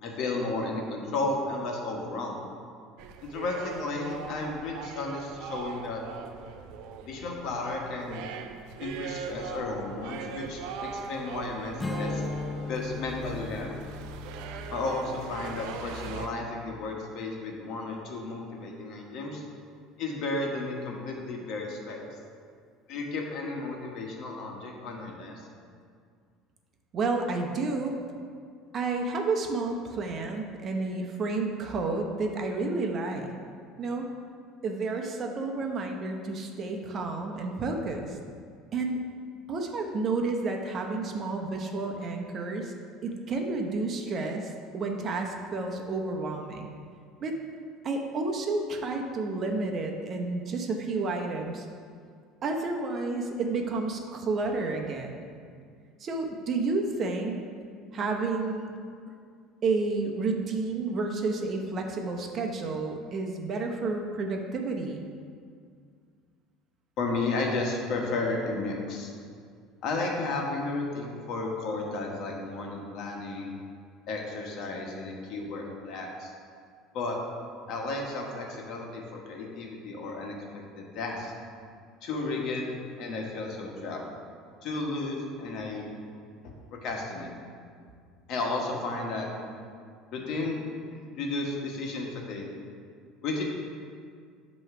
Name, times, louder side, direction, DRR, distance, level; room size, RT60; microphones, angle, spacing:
voice 1, 0.0-2.4 3.2-6.0 7.0-8.2 8.8-12.2 12.7-13.8 14.7-19.4 20.0-22.1 22.9-25.4 67.0-69.1 69.8-73.6 74.1-76.3 76.9-77.2 77.7-81.3 82.0-84.0 84.6-85.9 86.8-87.3 88.3-89.3 90.1-90.6 90.9-92.4 93.2-93.4, left 3 dB, 60° left, 0 dB, 1.3 m, -33 dB
sound 1, 3.0-16.3, right 6 dB, 75° right, 0.4 m, -41 dB
Strum, 11.8-17.1, left 4 dB, 15° left, 0.4 m, -38 dB
voice 2, 26.9-27.9 28.7-33.3 33.8-34.0 34.6-38.2 38.7-38.9 39.5-42.7 43.0-46.7 47.2-47.3 47.8-51.7 52.4-55.1 56.0-57.3 57.9-58.7 59.6-65.0, right 3 dB, 40° right, 2 dB, 0.8 m, -30 dB
7.9 x 3.1 x 5.9 m, 2.2 s
supercardioid pair, 100°, 0 cm